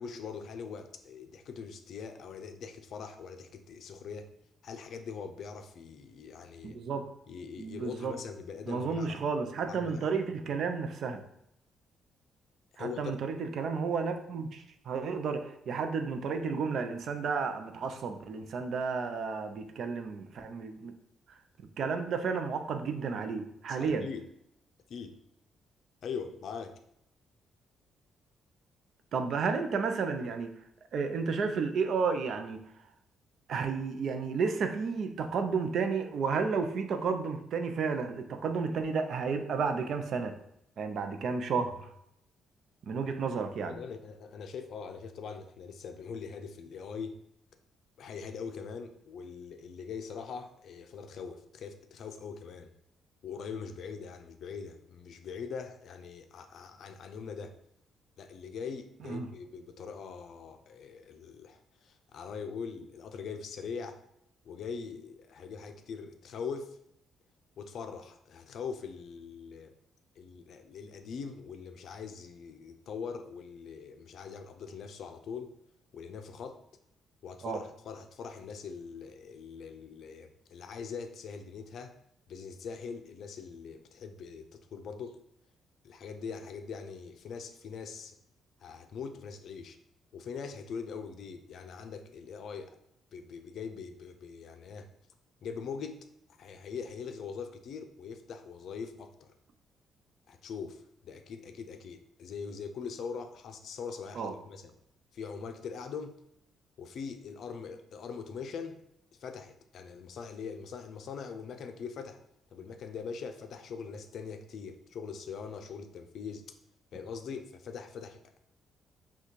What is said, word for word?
وشه برضه، هل هو ضحكته استياء او ضحكه فرح ولا ضحكه سخريه؟ هل الحاجات دي هو بيعرف ي- يعني بالظبط. ي- يلقطها مثلا من بالظبط. البني ادم ما ولا اظنش لا؟ خالص، حتى من طريقة الكلام نفسها. هو حتى من طريق طريقة الكلام هو نفسه مش هيقدر يحدد من طريقة الجملة الإنسان ده متعصب، الإنسان ده بيتكلم، فاهم؟ الكلام ده فعلا معقد جدا عليه حاليا. اكيد اكيد. ايوه معاك. طب هل انت مثلا يعني آه، انت شايف الاي اي يعني هي يعني لسه في تقدم تاني؟ وهل لو في تقدم تاني فعلا، التقدم التاني ده هيبقى بعد كام سنة؟ يعني بعد كام شهر من وجهة نظرك يعني؟ والله انا انا شايف اه انا شايف طبعا احنا لسه بنقول لهادف الاي اي هيهاد قوي كمان، واللي جاي صراحه إيه، فتره تخوف تخاف تخوف قوي كمان، وقريبه مش بعيده، يعني مش بعيده مش بعيده يعني ع- عن عن يومنا ده. لا اللي جاي جاي ب- مم. ب- بطريقه إيه، ال- على رأي يقول القطر جاي في السريع، وجاي هيجي حاجات كتير تخوف وتفرح. هتخوف ال... ال... القديم واللي مش عايز يتطور واللي مش عايز يعمل ابديت لنفسه على طول واللي ينام في خط، وهتفرح اه. هتفرح هتفرح الناس اللي, اللي عايزه تسهل دنيتها، بزنس تسهل الناس اللي بتحب التطوير برضه. الحاجات دي يعني الحاجات دي يعني في ناس في ناس هتموت وفي ناس هتعيش، وفي ناس هتولد من اول جديد. يعني عندك الاي اي جاي ب- ب- ب- يعني ايه، جاي بموجة هي- هي- هيلغي وظائف كتير ويفتح وظائف اكتر. هتشوف ده اكيد اكيد اكيد، زي زي كل ثوره حصلت، ثوره صناعيه حصلت اه. مثلا، في عمال كتير قعدوا، وفي الارم الارم اوتوميشن فتحت، يعني المصانع اللي هي المصانع المصانع والمكن الكبير فتح. طب المكن ده يا باشا فتح شغل ناس تانية كتير، شغل الصيانه، شغل التنفيذ، فاهم قصدي؟ ففتح فتح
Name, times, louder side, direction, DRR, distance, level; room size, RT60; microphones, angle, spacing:
voice 1, 0.0-4.3 4.6-6.8 7.3-9.2 9.7-10.1 12.8-13.2 23.7-24.3 24.9-25.2 26.0-26.8 43.7-47.2 48.0-52.7 53.2-57.6 58.2-64.0 64.4-66.8 67.6-69.8 70.2-75.5 75.9-76.6 77.2-82.0 82.3-85.2 85.8-88.2 88.6-89.8 90.1-92.7 93.1-94.9 95.4-96.1 96.4-99.3 100.3-104.7 105.1-106.1 106.8-108.8 109.2-112.2 112.5-116.5 116.9-118.4, left 6 dB, 65° left, 7 dB, 0.4 m, -42 dB
voice 2, 6.6-7.1 7.6-8.1 8.7-11.2 12.8-20.9 21.8-24.1 29.1-30.5 30.9-32.6 33.5-40.3 40.8-41.9 42.9-43.8 59.1-59.3 77.4-77.6 104.1-104.3, right 5 dB, 65° right, 7 dB, 0.5 m, -32 dB
5.6 x 2.3 x 3.1 m, 0.76 s
cardioid pair, 90°, 0 cm